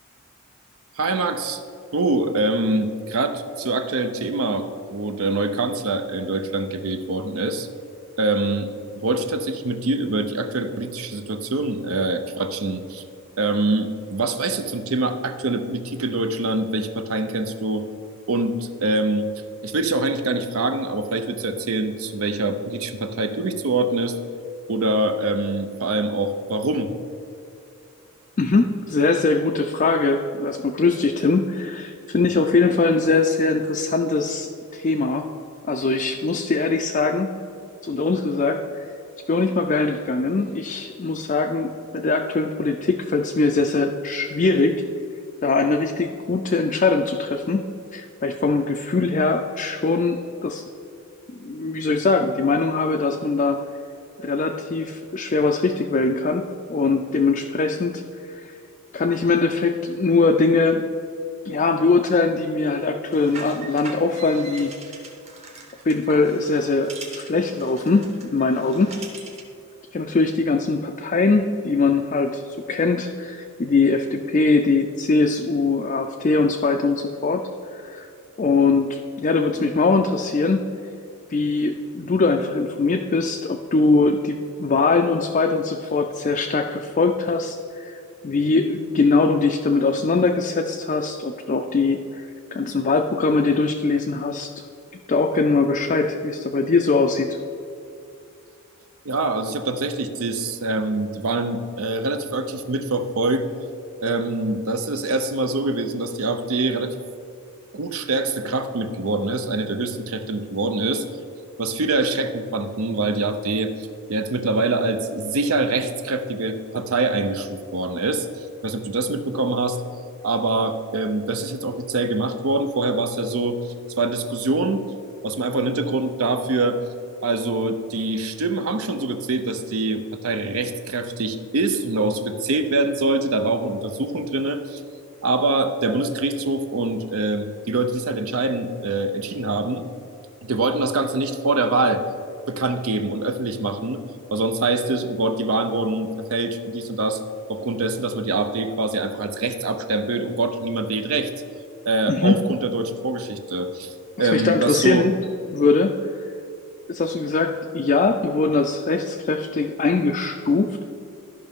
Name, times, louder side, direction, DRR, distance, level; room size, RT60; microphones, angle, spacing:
voice 1, 1.0-1.6 1.9-4.7 4.9-7.7 8.2-8.7 9.0-13.0 13.4-17.8 18.3-19.3 19.6-24.1 24.7-26.9 99.0-103.5 104.0-106.9 107.7-111.0 111.6-113.7 114.1-118.3 118.6-119.8 120.2-123.6 124.0-124.8 125.2-126.8 127.2-134.8 135.2-139.8 140.4-142.0 142.5-144.0 144.3-147.2 147.5-151.3 151.8-155.1, right 2 dB, 75° right, 9 dB, 0.7 m, -24 dB
voice 2, 28.4-35.3 35.7-37.3 37.8-38.8 39.3-44.8 45.4-47.7 47.9-50.6 51.3-53.6 54.2-58.4 58.9-60.8 61.4-64.7 65.9-69.0 69.9-77.4 77.7-78.1 78.4-80.7 81.3-94.5 95.1-97.4 152.1-152.5 154.2-155.2 155.5-156.3 156.9-160.8, left 3 dB, 35° left, 3 dB, 0.4 m, -21 dB
sound 1, 63.1-69.5, right 3 dB, 30° right, 1.0 m, -41 dB
13.0 x 5.5 x 3.6 m, 2.6 s
head